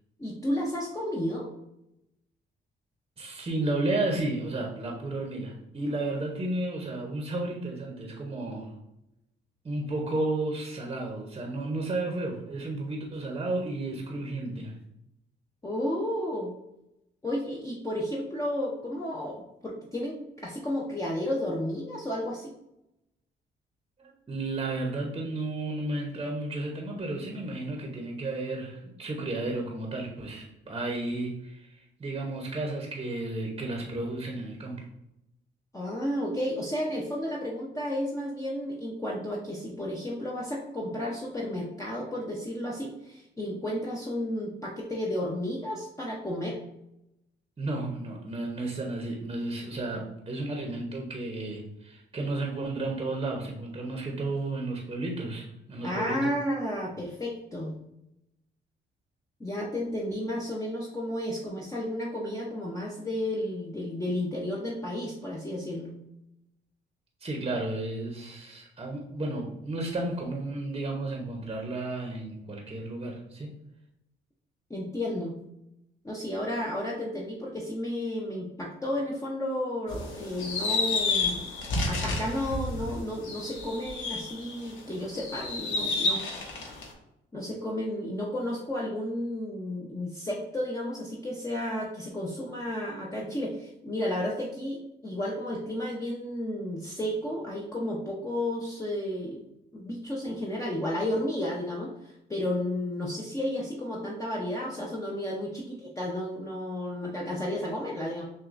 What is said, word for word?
¿Y tú las has comido? Sin la olea, sí, o sea, la pura hormiga. Y la verdad tiene, o sea, un sabor interesante, es como un poco salado, o sea, no, no sabe feo, es un poquito salado y es crujiente. Oh, oye, y por ejemplo, ¿cómo? Porque tienen así como criaderos de hormigas o algo así. La verdad, pues no, no me ha entrado mucho ese tema, pero sí me imagino que tiene que haber su criadero como tal, pues hay, digamos, casas que, que las producen en el campo. Ah, ok. O sea, en el fondo la pregunta es más bien en cuanto a que si, por ejemplo, vas a comprar supermercado, por decirlo así, y encuentras un paquete de hormigas para comer. No, no, no, no es tan así, no es, o sea, es un alimento que, que no se encuentra en todos lados, se encuentra más que todo en los pueblitos, en los pueblitos. Ah, perfecto. Ya te entendí más o menos cómo es, como es alguna comida como más del, del, del interior del país, por así decirlo. Sí, claro, es, ah, bueno, no es tan común, digamos, encontrarla en cualquier lugar, ¿sí? Entiendo. No, sí, ahora, ahora te entendí porque sí me, me impactó en el fondo. Eh, no, a- acá no, no, no, no se comen así, que yo sepa, no, no, no se comen y no conozco algún insecto, digamos así, que sea, que se consuma acá en Chile. Mira, la verdad es que aquí, igual como el clima es bien seco, hay como pocos eh, bichos en general, igual hay hormigas, digamos, pero no sé si hay así como tanta variedad, o sea, son hormigas muy chiquititas, no, no, no te alcanzarías a comerlas, digamos.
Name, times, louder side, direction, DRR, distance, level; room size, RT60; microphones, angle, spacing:
voice 1, 0.2-1.5 15.6-16.5 17.2-19.4 19.6-22.5 35.7-46.6 55.8-57.7 59.4-65.9 74.7-75.3 76.0-81.4 81.8-86.2 87.3-99.4 99.7-108.2, left 1 dB, 15° left, -4 dB, 0.7 m, -32 dB
voice 2, 3.2-8.8 9.6-14.7 24.0-34.8 47.6-56.3 67.2-73.5, right 2 dB, 25° right, 0 dB, 0.8 m, -33 dB
sound 1, 79.9-84.7 85.1-86.9, left 3 dB, 80° left, 0.9 m, -30 dB
6.2 x 2.3 x 2.5 m, 0.85 s
cardioid pair, 90°, 20 cm